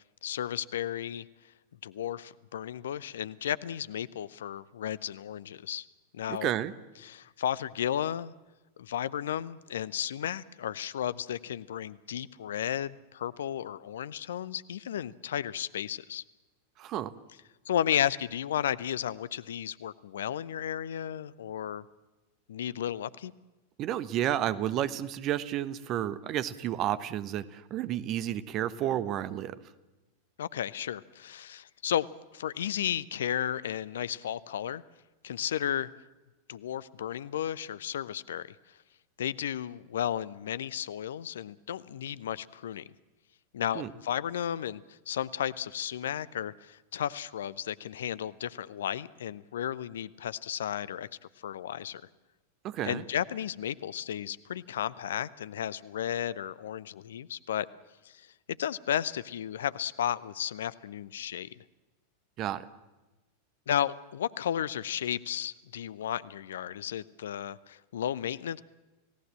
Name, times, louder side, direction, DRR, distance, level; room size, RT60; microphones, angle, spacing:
voice 1, 0.2-1.3 1.8-5.8 6.1-6.5 7.0-8.3 8.8-16.2 17.7-21.8 22.5-23.3 30.4-32.1 32.3-34.8 35.2-35.9 36.5-38.5 39.2-42.9 43.5-51.1 51.4-52.0 52.8-57.7 58.0-61.6 63.7-68.6, left 10 dB, 60° left, 19 dB, 0.7 m, -33 dB
voice 2, 6.3-6.7 16.8-17.1 23.8-29.6 43.7-43.9 52.6-53.0 62.4-62.7, right 11 dB, 35° right, 16 dB, 1.2 m, -31 dB
30.0 x 17.5 x 7.5 m, 1.1 s
figure-of-eight pair, 90°, 0 cm